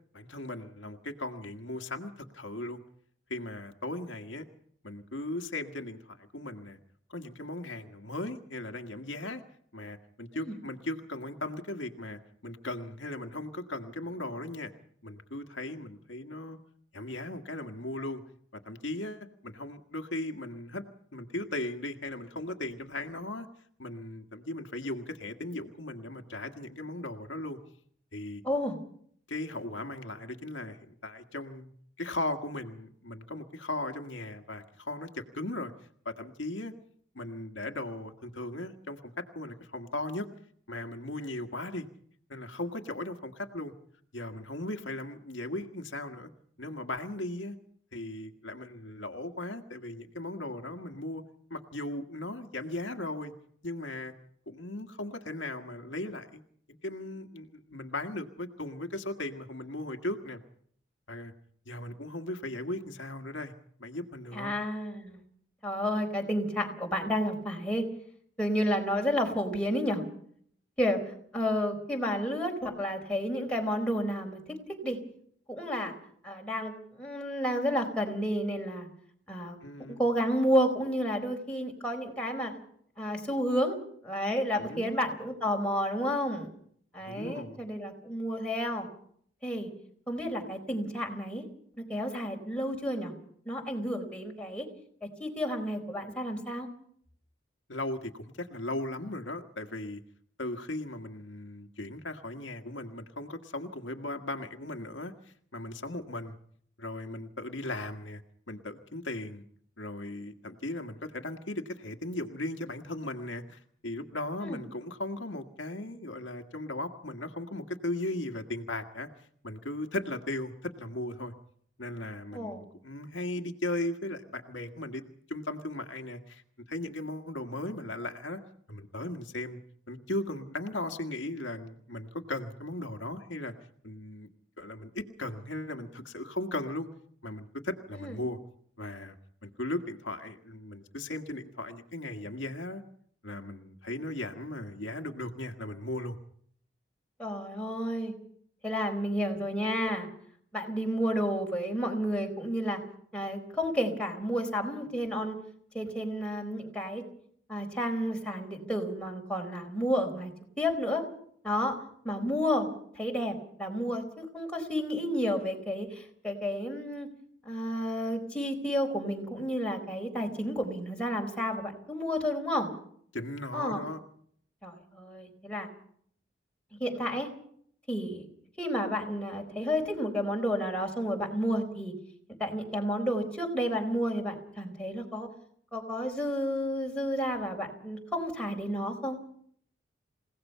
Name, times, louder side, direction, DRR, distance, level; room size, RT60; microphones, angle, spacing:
voice 1, 0.1-2.8 3.3-4.4 4.8-6.8 7.1-9.4 9.7-14.7 15.0-16.6 16.9-18.2 18.5-20.9 21.1-23.5 23.8-27.6 28.1-28.4 29.3-31.7 32.0-35.7 36.1-36.7 37.2-40.3 40.7-41.9 42.3-43.7 44.1-46.3 46.6-47.6 47.9-51.2 51.5-53.3 53.6-54.1 54.5-56.4 56.8-60.4 61.1-61.3 61.7-63.5 63.8-64.6 79.6-80.0 84.5-85.0 87.1-87.6 97.7-100.0 100.4-105.1 105.5-106.4 106.8-108.2 108.5-109.4 109.8-119.1 119.4-121.3 121.8-125.0 125.3-126.4 126.7-128.4 128.7-129.6 129.9-133.5 133.8-134.3 134.6-136.9 137.2-138.4 138.8-139.2 139.4-142.8 143.2-146.2 173.1-174.0, left 2 dB, 85° left, 5 dB, 1.7 m, -37 dB
voice 2, 28.4-28.8 64.3-65.2 65.6-67.9 68.4-70.0 70.8-71.0 71.3-74.4 74.7-75.0 75.5-75.9 76.2-78.9 79.3-79.6 79.9-82.5 83.0-83.8 84.0-86.5 86.9-88.9 89.4-89.7 90.1-91.4 91.8-93.1 93.5-94.7 95.0-96.7 114.4-114.6 122.3-122.7 137.9-138.2 147.2-148.1 148.6-150.1 150.5-152.8 153.1-155.4 155.7-157.0 157.5-160.3 160.6-161.0 161.4-161.8 162.0-162.7 162.9-167.1 167.4-172.7 173.5-173.8 174.6-175.7 176.8-177.3 177.9-178.2 178.6-181.9 182.4-185.3 185.7-189.2, equal, 5° left, 0 dB, 4.3 m, -31 dB
28.5 x 17.5 x 5.7 m, 0.62 s
head